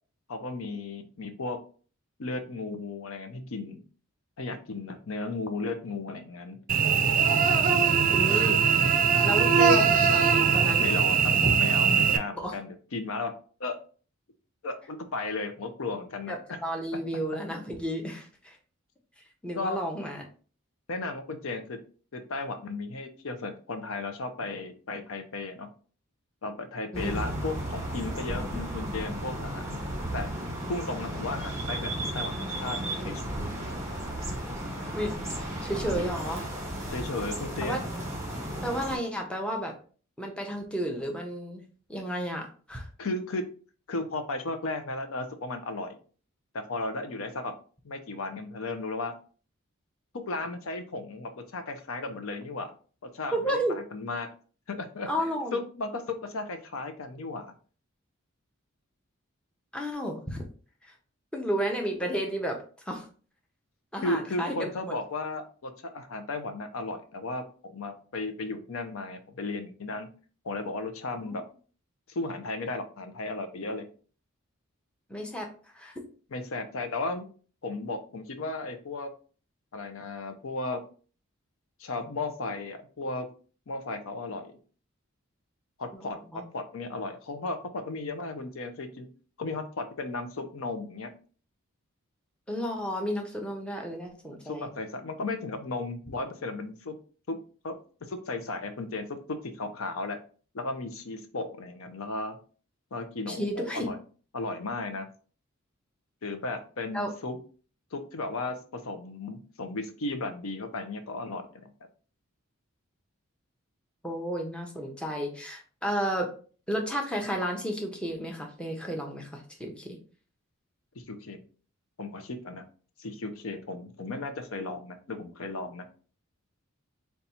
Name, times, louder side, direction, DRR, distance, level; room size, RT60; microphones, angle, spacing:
voice 1, 0.3-1.6 2.2-3.8 4.4-6.6 10.8-13.3 13.6-13.7 14.6-16.4 19.6-19.8 20.9-21.8 22.1-25.7 26.4-29.8 30.1-30.3 30.7-33.5 35.9-36.1 36.9-37.8 43.0-43.4 43.9-46.0 46.5-47.5 47.8-49.2 50.3-52.7 53.0-53.6 53.9-54.3 54.7-57.5 64.0-70.1 70.4-71.4 72.1-73.8 76.3-77.2 77.6-79.1 79.7-80.9 81.8-83.3 83.7-84.5 85.8-86.2 86.5-89.1 89.4-91.1 94.4-97.0 97.3-97.4 97.6-97.7 98.1-100.2 100.5-102.4 102.9-104.0 104.3-105.1 106.2-107.4 107.9-111.7 121.1-121.4 122.0-122.6 123.0-125.9, left 3 dB, 70° left, 7 dB, 0.6 m, -35 dB
Cricket / Buzz, 6.7-12.2, right 6 dB, 40° right, 0.4 m, -21 dB
voice 2, 8.1-8.6 9.2-10.9 11.4-11.5 12.4-12.5 16.3-18.6 19.4-20.2 26.9-27.3 34.9-36.4 37.6-37.8 38.6-39.7 40.2-41.6 41.9-42.9 53.3-53.8 55.1-55.6 59.7-60.4 60.9-61.0 61.3-62.6 62.8-63.1 63.9-64.9 71.2-71.4 75.1-75.5 75.7-76.0 85.9-86.4 92.5-94.7 103.3-103.9 106.9-107.1 114.0-116.3 116.7-120.0, equal, 5° left, 1 dB, 0.6 m, -32 dB
sound 1, 26.9-39.0, right 1 dB, 10° right, 1.2 m, -34 dB
4.0 x 2.3 x 4.2 m, 0.40 s
head